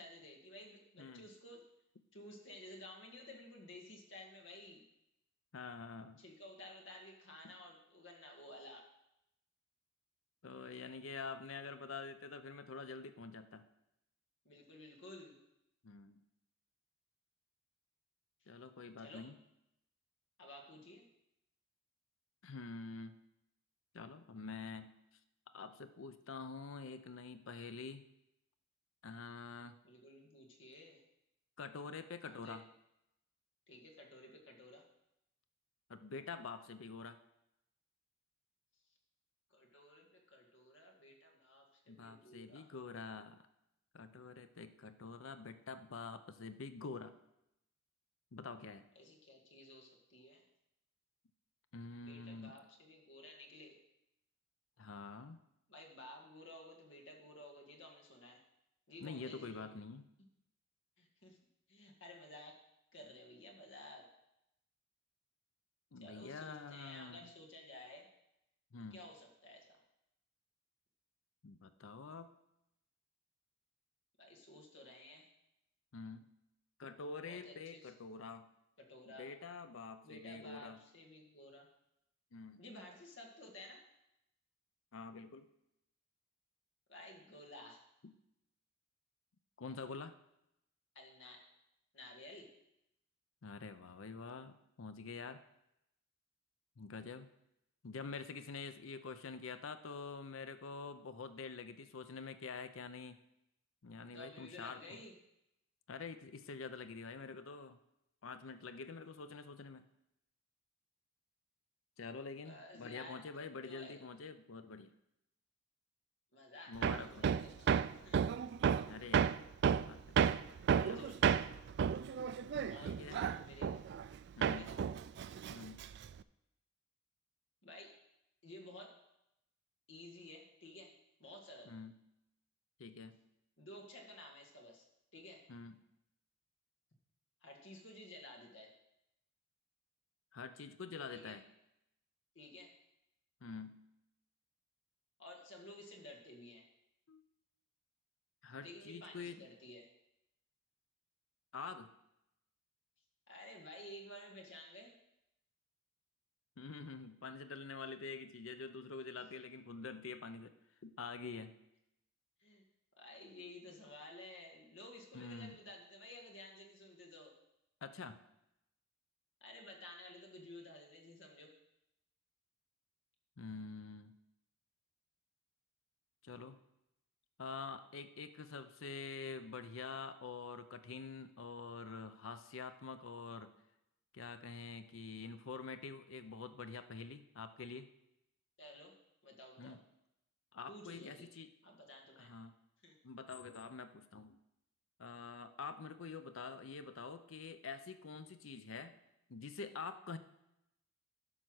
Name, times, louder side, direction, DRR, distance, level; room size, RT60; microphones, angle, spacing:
voice 1, 0.0-1.6 2.1-4.8 6.2-8.9 14.5-15.3 19.0-19.2 20.4-21.0 29.8-31.0 32.2-32.6 33.7-34.9 39.5-42.7 49.0-50.4 52.1-53.8 55.7-58.4 58.9-59.7 61.0-61.4 61.7-62.6 62.9-64.1 66.0-68.1 68.9-69.8 74.2-75.3 77.2-77.9 78.8-79.3 80.0-81.7 82.6-83.8 86.9-87.8 91.0-91.4 91.9-92.5 104.1-105.2 112.4-114.0 116.3-118.3 120.7-121.2 122.7-123.7 124.4-124.7 127.6-128.0 128.4-129.0 129.9-130.9 131.2-131.7 133.6-134.9 135.1-135.4 137.4-138.7 141.1-141.4 142.4-142.7 145.2-146.7 148.6-149.9 153.3-154.9 162.4-162.6 163.0-167.3 169.4-171.5 188.6-188.9 189.2-189.8 190.7-191.3 191.6-192.3 192.8-193.0, left 1 dB, 65° left, 1 dB, 1.8 m, -54 dB
voice 2, 1.0-1.3 5.5-6.2 7.4-7.5 10.4-13.7 15.8-16.2 18.5-19.4 22.4-23.2 23.9-25.0 25.5-28.1 29.0-29.7 31.6-32.6 35.9-37.2 41.9-43.4 43.9-47.1 48.3-48.9 51.7-52.6 54.8-55.4 59.0-60.1 65.9-67.3 68.7-69.0 71.4-72.3 75.9-76.3 76.8-78.5 79.1-80.8 82.3-82.6 84.9-85.5 88.0-88.1 89.6-90.1 93.4-95.4 96.8-97.3 97.8-103.2 103.8-105.0 105.9-107.8 108.2-109.9 112.0-114.9 116.7-117.3 118.9-119.4 119.7-120.4 120.9-121.1 122.8-123.3 124.4-124.7 125.5-125.9 131.7-132.0 132.8-133.2 135.5-135.8 140.3-141.5 143.4-143.8 147.1-147.2 148.4-149.4 151.5-151.9 156.6-160.5 160.8-161.6 165.1-165.6 167.8-168.2 173.4-174.1 176.2-176.6 177.4-183.5 184.1-187.9 189.6-189.8 190.5-191.5 192.2-192.5 193.0-194.4 195.0-199.0 199.3-200.2, left 4 dB, 80° left, 11 dB, 0.6 m, -47 dB
Hammer, 116.8-124.2 124.4-126.2, right 7 dB, 60° right, 0.3 m, -33 dB
11.0 x 5.7 x 6.2 m, 0.85 s
head